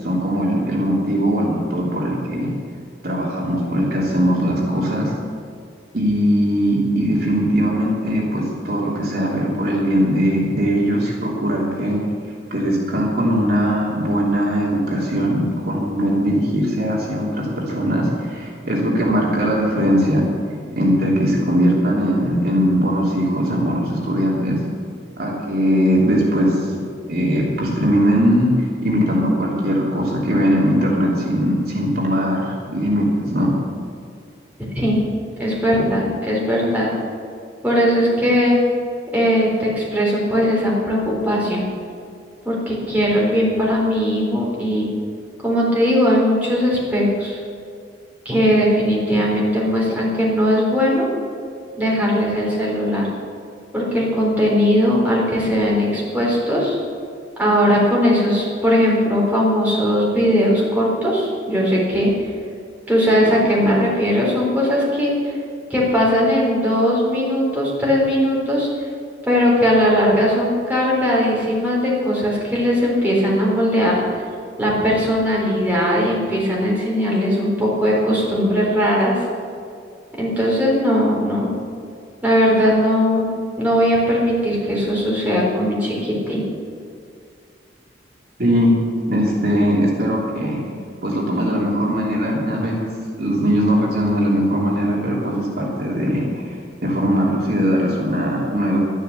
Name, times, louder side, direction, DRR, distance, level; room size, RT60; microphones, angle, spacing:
voice 1, 0.0-2.5 3.0-5.1 5.9-12.0 12.5-20.2 20.7-24.6 25.2-26.7 27.1-28.5 28.8-33.5 88.4-88.7 89.1-90.6 91.0-92.9 93.2-96.5 96.8-98.8, equal, 55° right, -4 dB, 3.1 m, -20 dB
voice 2, 35.4-36.9 37.6-38.6 39.1-41.6 42.4-44.9 45.4-47.4 48.2-51.1 51.8-53.1 53.7-56.8 57.4-62.1 62.9-65.3 65.7-68.7 69.2-74.0 74.6-79.2 80.2-81.5 82.2-83.3 83.6-86.4, equal, 10° right, -5 dB, 4.1 m, -19 dB
12.0 x 12.0 x 7.0 m, 2.4 s
head